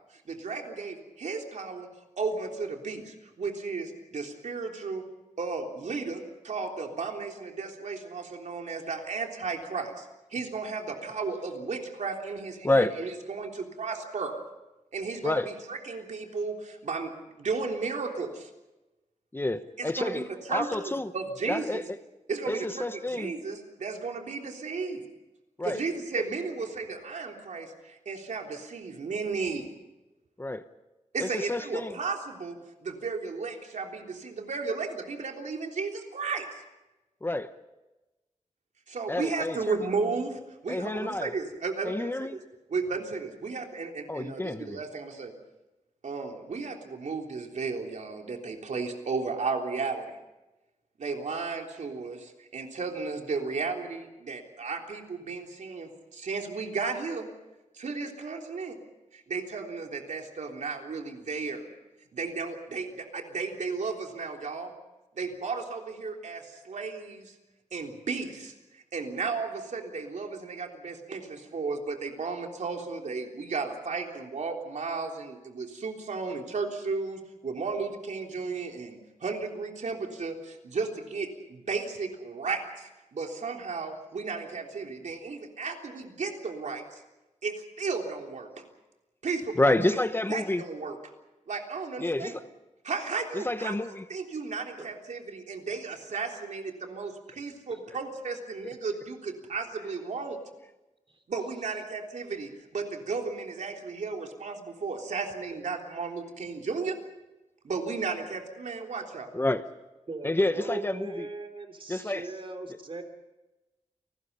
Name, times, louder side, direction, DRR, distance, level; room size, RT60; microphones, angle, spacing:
voice 1, 0.1-1.9 2.2-5.0 5.4-14.4 14.9-17.1 17.4-18.5 19.8-21.8 22.3-25.0 25.6-29.7 31.1-36.6 38.9-42.4 42.7-45.3 46.0-50.2 51.0-57.3 57.7-58.8 59.1-61.7 62.1-64.7 65.1-67.4 67.7-87.0 87.4-88.5 89.2-89.7 90.3-91.0 91.5-92.4 92.8-93.8 94.1-100.4 101.3-107.0 107.6-109.3, right 4 dB, 75° right, 2 dB, 3.5 m, -34 dB
voice 2, 19.3-21.1 21.5-21.8 22.5-23.3 25.6-25.8 26.1-26.3 30.4-30.6 31.2-32.0 37.2-37.5 39.1-39.7 40.7-41.3 41.8-42.4 44.1-44.8 89.6-90.6 92.0-92.4 93.3-94.0 109.3-109.7 110.2-111.3 111.9-112.3, left 2 dB, 20° left, 10 dB, 0.9 m, -29 dB
voice 3, 110.1-113.0, right 3 dB, 45° right, 7 dB, 3.4 m, -39 dB
29.0 x 19.5 x 5.6 m, 1.1 s
wide cardioid pair, 140°, 12 cm